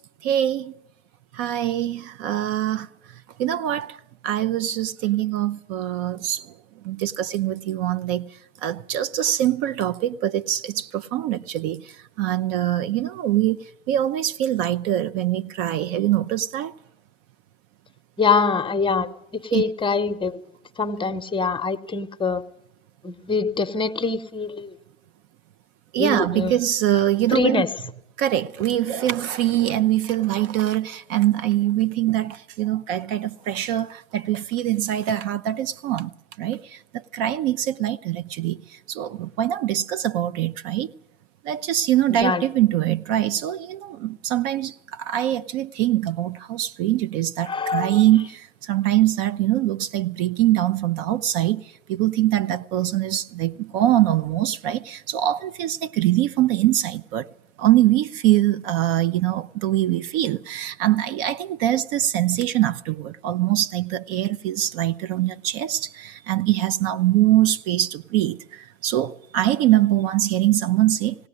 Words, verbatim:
Hey, hi. Uh, you know what? I was just thinking of uh, s- discussing with you on like uh, just a simple topic, but it's it's profound actually. And uh, you know, we we always feel lighter when we cry. Have you noticed that? Yeah, yeah. If we cry, the- sometimes, yeah, I think uh, we definitely feel, you Yeah, know, uh, because uh, you know when freeness. correct, we feel free and we feel lighter, and I we think that you know ki- kind of pressure that we feel inside our heart that is gone, right? That cry makes it lighter actually. So why not discuss about it, right? Let's just you know dive Yeah, deep into it, right? So you know sometimes I actually think about how strange it is that crying sometimes that you know looks like breaking down from the outside. People think that that person is like gone almost, right? So often feels like relief on the inside, but only we feel uh, you know the way we feel. And I, I think there's this sensation afterward, almost like the air feels lighter on your chest and it has now more space to breathe. So I remember once hearing someone say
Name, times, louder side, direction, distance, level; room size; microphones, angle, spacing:
voice 1, 0.2-0.7 1.3-2.9 3.4-4.0 4.2-6.5 6.8-8.3 8.6-11.8 12.2-13.6 13.9-16.7 19.5-19.6 25.9-27.6 28.2-36.1 36.4-36.8 37.1-38.6 38.9-40.9 41.4-51.6 51.9-57.3 57.6-71.2, right 13 dB, 50° right, 0.8 m, -23 dB
voice 2, 18.2-20.4 20.8-22.4 23.0-24.7 26.0-26.5 27.3-27.7 42.1-42.4 47.5-48.0, left 4 dB, 15° left, 1.0 m, -24 dB
18.5 x 18.0 x 9.6 m
hypercardioid pair, 105°, 36 cm